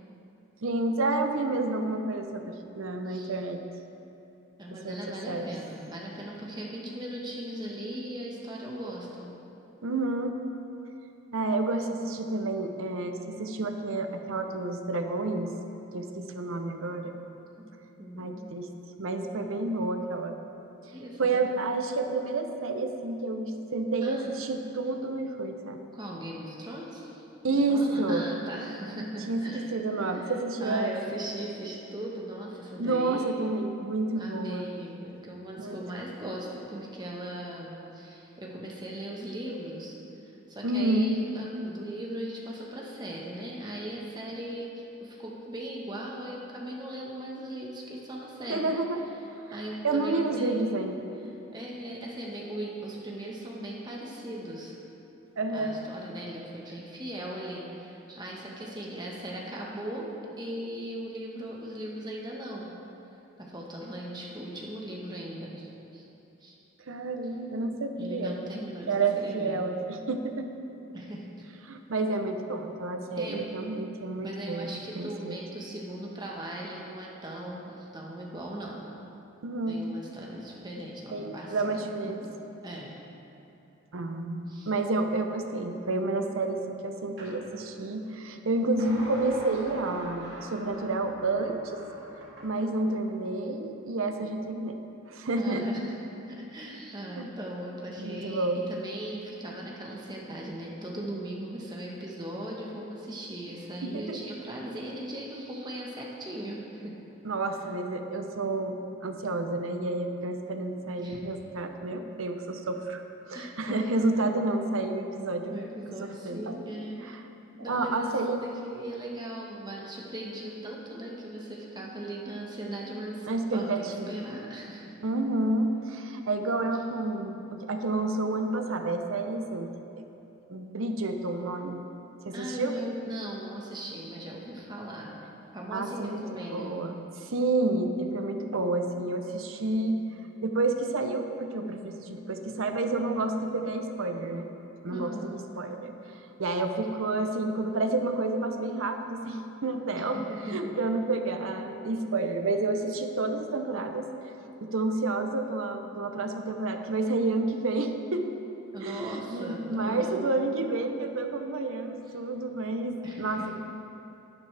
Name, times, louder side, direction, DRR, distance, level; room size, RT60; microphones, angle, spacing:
voice 1, 0.6-3.6 4.8-5.0 5.3-5.5 9.8-10.4 11.3-15.5 15.9-17.2 18.2-18.7 19.0-20.4 20.8-20.9 21.2-25.8 27.4-28.3 28.9-30.9 32.8-34.7 35.6-35.8 36.2-36.4 40.6-41.1 48.5-49.0 49.8-51.1 55.4-55.8 66.9-68.4 68.9-70.5 71.7-75.4 79.4-79.8 81.1-82.2 83.9-91.8 92.4-94.8 95.1-95.7 97.2-97.3 98.0-98.6 103.8-104.2 107.2-113.0 113.3-115.6 116.0-116.6 117.0-117.2 117.7-118.4 123.3-124.1 125.0-130.0 130.5-131.8 132.2-132.7 135.7-140.0 140.4-144.5 144.8-145.9 146.4-150.2 150.5-154.1 154.6-158.2 158.8-163.6, right 2 dB, 80° right, 6 dB, 0.7 m, -30 dB
voice 2, 4.6-9.3 17.6-17.7 18.0-18.5 20.9-21.5 24.0-24.3 25.9-27.2 27.7-29.6 30.0-30.3 30.6-33.6 34.1-48.7 49.5-50.8 51.5-54.8 55.5-60.1 60.4-62.7 63.4-66.1 66.4-66.6 68.0-69.6 70.9-71.3 73.2-73.4 74.2-78.8 79.7-82.4 82.6-82.9 84.5-84.7 95.3-95.9 96.3-106.9 111.0-111.2 113.3-114.0 115.5-117.1 117.6-125.0 132.3-135.1 135.5-136.8 144.9-145.4 149.9-150.0 150.3-150.5 158.7-160.2 162.0-162.1 163.0-163.5, right 1 dB, 20° right, -3 dB, 1.2 m, -39 dB
sound 1, 87.2-87.4 88.8-92.6, equal, 60° right, 2.2 m, -42 dB
11.0 x 9.4 x 3.4 m, 2.9 s
head